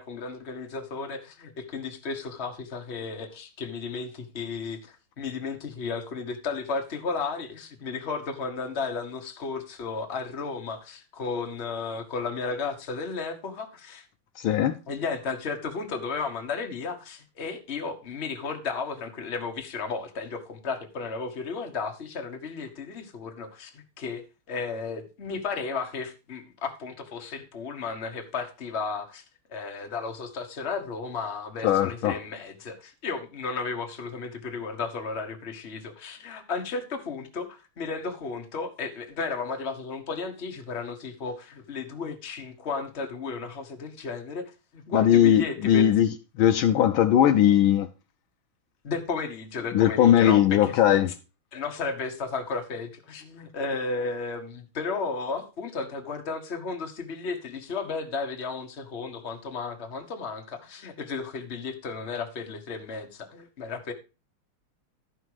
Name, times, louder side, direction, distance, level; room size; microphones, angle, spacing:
voice 1, 0.0-14.1 14.9-24.2 24.5-29.2 29.5-45.9 48.8-50.8 51.5-63.9, left 4 dB, 35° left, 1.4 m, -34 dB
voice 2, 14.4-14.8 31.6-32.2 44.9-46.1 46.4-47.9 49.7-51.1, left 10 dB, 75° left, 1.4 m, -19 dB
13.0 x 5.6 x 4.7 m
omnidirectional pair, 2.3 m